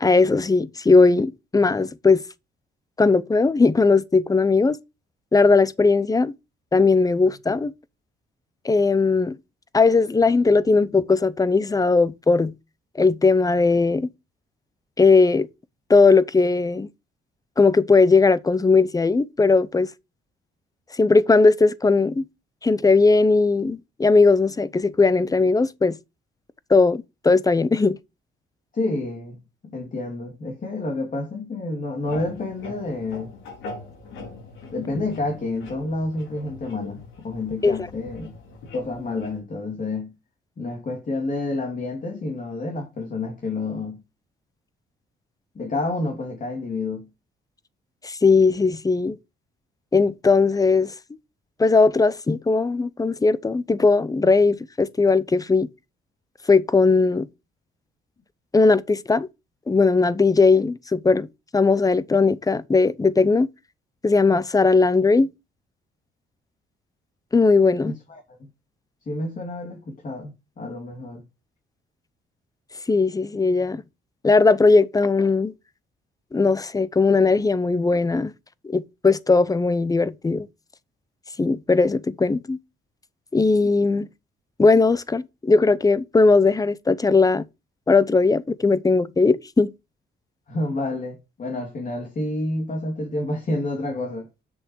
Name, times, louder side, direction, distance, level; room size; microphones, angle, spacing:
voice 1, 0.0-2.2 3.0-4.8 5.3-6.3 6.7-7.7 8.6-9.4 9.7-12.5 12.9-14.1 15.0-15.5 15.9-16.9 17.6-19.9 21.0-22.2 22.6-26.0 26.7-28.0 37.6-37.8 48.0-49.2 49.9-50.9 51.6-55.7 56.5-57.3 58.5-59.3 59.7-61.3 61.5-63.5 64.0-65.3 67.3-67.9 72.9-73.8 74.2-75.5 76.3-78.3 78.6-80.5 81.4-82.6 83.3-84.1 84.6-87.5 87.9-89.7, left 4 dB, 20° left, 0.7 m, -18 dB
voice 2, 28.7-29.4 29.6-33.3 34.7-38.3 38.7-40.1 40.6-44.0 45.5-47.1 67.8-68.4 69.1-71.2 90.5-94.3, left 2 dB, 40° left, 2.7 m, -29 dB
sound 1, 32.0-39.4, left 3 dB, 85° left, 4.4 m, -41 dB
8.1 x 6.6 x 4.6 m
cardioid pair, 90°, 20 cm